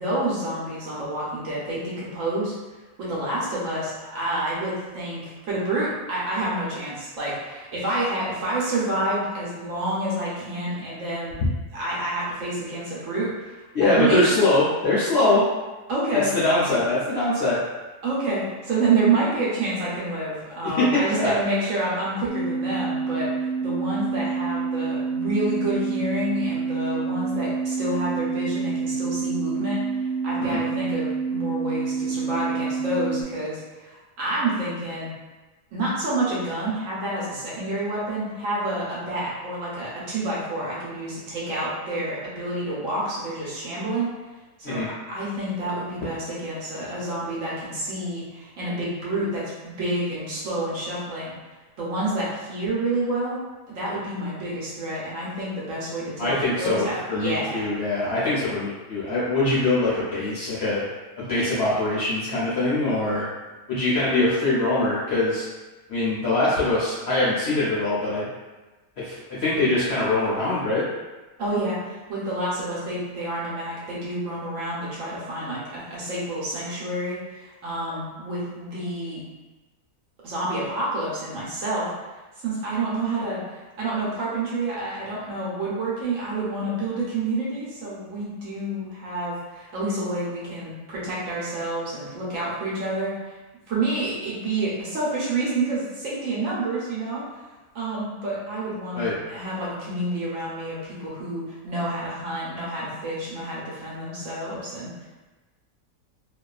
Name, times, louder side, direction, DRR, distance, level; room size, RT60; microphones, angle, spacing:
voice 1, 0.0-2.5 3.0-11.4 11.7-14.3 15.9-16.3 18.0-35.1 35.7-44.1 44.6-44.8 45.1-51.3 51.8-56.3 56.6-57.7 71.4-79.2 80.2-81.9 82.4-83.4 83.8-93.3 93.7-97.3 97.7-105.1, right 2 dB, 65° right, -7 dB, 1.0 m, -28 dB
voice 2, 13.7-15.4 16.1-17.6 20.6-21.3 30.4-30.6 44.6-44.9 56.2-60.8 61.2-63.3 63.7-65.4 65.9-68.3 69.0-70.8 99.0-99.1, left 2 dB, 60° left, -9 dB, 0.7 m, -23 dB
sound 1, 22.3-33.2, right 5 dB, 85° right, 1.2 m, -27 dB
2.6 x 2.3 x 2.3 m, 1.2 s
omnidirectional pair, 1.6 m